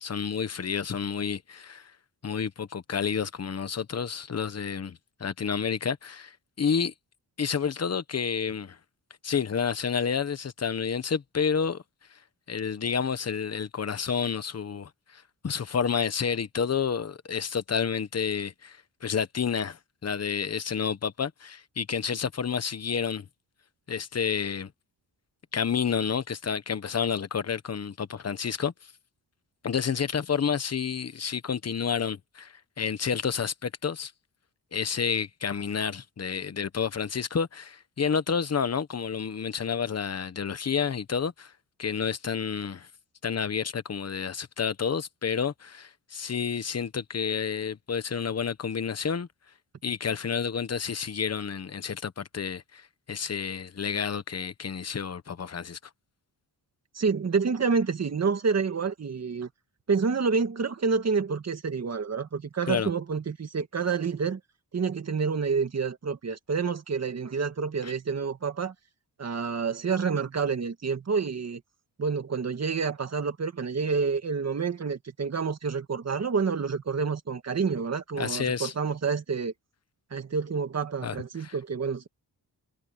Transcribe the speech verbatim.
son muy fríos, son muy, muy poco cálidos como nosotros, los de Latinoamérica. Y, y sobre todo que sí, la nacionalidad es estadounidense, pero el, digamos, el, el corazón o su, o su forma de ser y todo es totalmente, pues, latina, la de este nuevo papa, y que en cierta forma siguieron este camino, ¿no? Que está, que empezaron a recorrer con Papa Francisco. Entonces, en cierta forma, sí, sí continuaron en ciertos aspectos ese caminar de, del Papa Francisco y en otros no, ¿no? Como lo mencionabas, la ideología y todo, que no es tan, tan abierta como de aceptar a todos, pero sí siento que eh, puede ser una buena combinación y que al final de cuentas sí siguieron en, en cierta parte ese legado que, que inició el Papa Francisco. Sí, definitivamente sí, no será igual y pensándolo bien, creo que no tiene por qué ser igual, ¿verdad? Porque cada Claro, sumo pontífice, cada líder tiene que tener una identidad propia. Esperemos que la identidad propia de este nuevo papa ah, sea remarcable en el tiempo y bueno, cuando llegue a pasarlo, pero cuando llegue el momento en el que tengamos que recordarlo, bueno, lo recordemos con cariño, ¿verdad? Como así es. recordamos a este, a este último papa Ah, Francisco, que bueno,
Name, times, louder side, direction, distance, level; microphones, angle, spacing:
voice 1, 0.0-1.9 2.2-6.9 7.4-8.8 9.2-11.8 12.5-23.3 23.9-24.7 25.5-28.9 29.6-34.1 34.7-41.5 41.8-42.9 43.2-49.3 49.8-55.8 62.7-62.9 67.8-67.9 78.2-78.7 81.0-81.5, left 6 dB, 35° left, 1.0 m, -30 dB
voice 2, 56.9-59.5 59.9-64.4 64.7-68.7 69.2-71.6 72.0-79.5 80.1-82.1, right 5 dB, 40° right, 1.8 m, -28 dB
wide cardioid pair, 155°, 42 cm